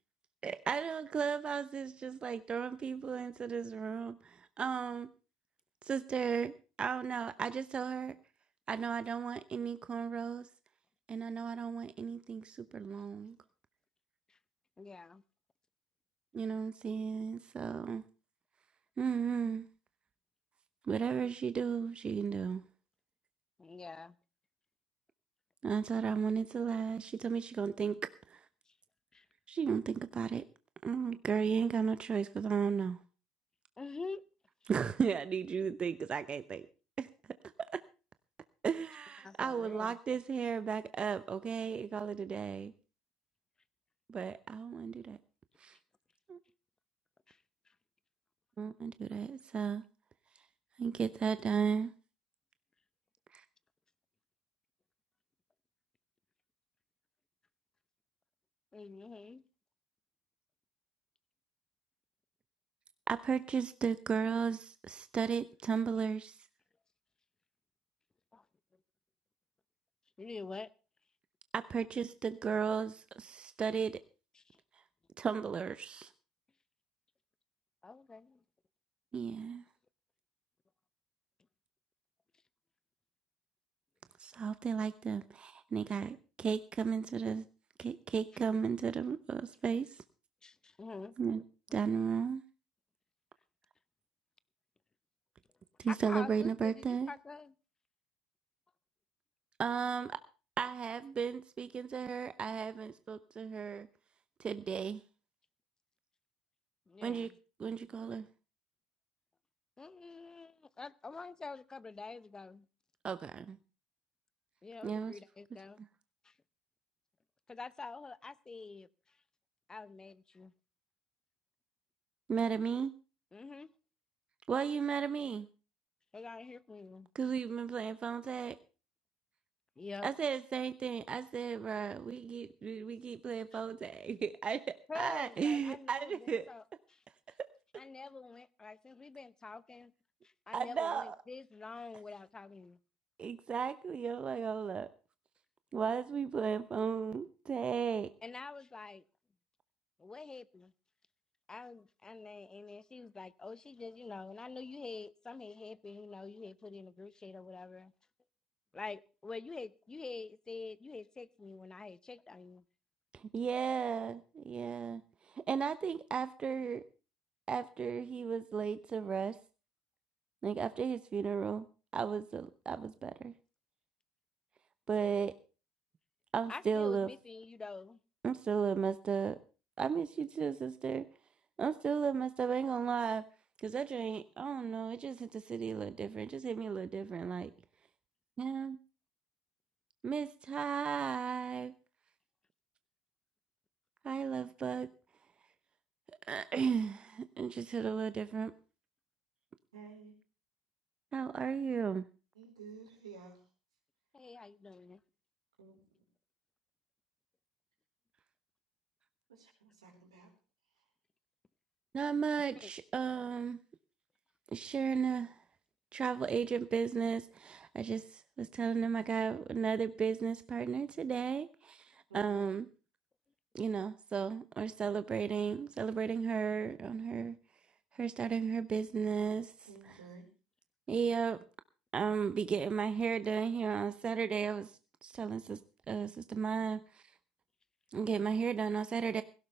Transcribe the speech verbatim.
I know Clubhouse is just like throwing people into this room. Um, sister, I don't know. I just told her I know I don't want any cornrows, and I know I don't want anything super long. Yeah. You know what I'm saying? So, mm-hmm. Whatever she do, she can do. Yeah. I told her I wanted to last. She told me she gonna think. She gonna think about it. Mm, girl, you ain't got no choice because I don't know. Mm-hmm. I need you to think because I can't think. I would lock this hair back up, okay? Call it a day. But I don't want to do that. I don't want to do that. So I get that done. Mm-hmm. I purchased the girls' studded tumblers. You did what? I purchased the girls' studded tumblers. Okay. Yeah. So I hope they like them. And they got cake coming to the cake, cake coming to the uh, space. Mm-hmm. In the dining room. To celebrating a birthday. Um, I have been speaking to her. I haven't spoke to her today. Yeah. When you when you call her? Mm-hmm. I, I want to say it was a couple of days ago. Okay. Yeah, it was yeah, three days ago. Cause I told her, I said I was mad at you. Mad at me? Mm-hmm. Why you mad at me? Cause I didn't hear from you. Cause we've been playing phone tag. Yeah. I said the same thing. I said, bro, we keep we, we keep playing phone tag. I I, I, I, I, never so, I never went like since we've been talking. I, I never know. went this long without talking to you. Exactly. I'm like, hold up. Why is we playing phone tag? And I was like, what happened? I and then and then she was like, oh, she just, you know, and I knew you had something had happened, you know, you had put in a group chat or whatever. Like, well, you had you had said you had texted me when I had checked on you. Yeah, yeah. And I think after after he was laid to rest, like after his funeral, I was a, I was better. But I'm I still, still missing you though. I'm still a little messed up. I miss you too, sister. I'm still a little messed up. I ain't gonna lie, cause that joint, I don't know, it just hit the city a little different. It just hit me a little different. Like, yeah, Miss Ty. Hi, love bug. It just hit a little different. Hey. How are you? I'm good. Hey, y'all. Hey, how you doing? Cool. What's talking about? Not much. Um, sharing a travel agent business. I just was telling them I got another business partner today. Um, you know, so we're celebrating celebrating her on her her starting her business. Okay. Yep. Um, be getting my hair done here on Saturday. I was telling sis, uh, Sister Mine, I'm getting my hair done on Saturday.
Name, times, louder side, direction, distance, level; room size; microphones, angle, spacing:
voice 1, 0.4-5.1 5.8-8.2 8.7-10.5 11.1-13.4 16.3-18.0 19.0-19.7 20.8-22.6 25.6-28.4 29.5-30.5 30.8-33.0 34.7-36.6 37.0-37.1 37.7-37.8 38.6-42.7 44.1-45.2 45.6-45.8 46.3-46.4 48.6-49.8 50.8-51.9 53.3-53.4 63.1-66.4 71.5-73.9 75.2-76.1 79.1-79.6 84.2-87.5 87.8-90.0 91.2-91.4 91.7-92.4 95.8-97.1 99.6-100.2 100.6-103.9 104.4-105.0 107.0-107.3 107.6-108.3 113.0-113.6 114.8-115.1 122.3-122.9 124.5-125.5 127.1-128.5 130.0-136.5 137.4-137.5 140.5-141.1 143.2-144.9 145.7-148.1 163.1-166.8 167.5-169.4 170.4-171.7 171.9-173.3 174.9-175.4 176.3-177.1 178.2-179.4 179.8-181.1 181.6-183.3 183.6-187.5 188.4-188.8 190.0-191.7 194.0-194.9 196.3-198.5 201.1-202.1 211.9-213.6 214.5-215.4 215.9-222.7 223.5-227.4 227.9-229.9 230.9-231.4 231.9-234.7 235.0-235.6 235.9-237.0 237.9-239.2, right 6 dB, 35° right, 0.8 m, -35 dB
voice 2, 14.8-15.2 23.6-24.1 29.1-29.3 33.8-34.3 39.2-40.0 47.3-47.4 58.7-59.4 68.3-68.4 70.2-70.7 77.8-78.4 90.4-91.1 95.8-97.5 106.9-107.3 109.8-112.7 114.6-115.8 116.2-116.3 117.5-118.9 119.7-120.5 123.3-123.7 126.1-127.1 129.8-130.1 133.5-133.6 134.9-136.6 136.9-137.0 137.7-139.9 140.5-142.8 148.2-149.0 150.0-150.7 151.5-157.9 158.7-162.6 176.5-178.0 204.1-205.0 212.6-212.7, left 4 dB, 25° left, 0.8 m, -47 dB
voice 3, 199.7-200.1 202.3-203.4 205.6-205.8 209.3-210.3 222.1-222.3 229.7-230.3, right 5 dB, 90° right, 4.4 m, -52 dB
17.0 x 16.5 x 3.3 m
hypercardioid pair, 65°, 3 cm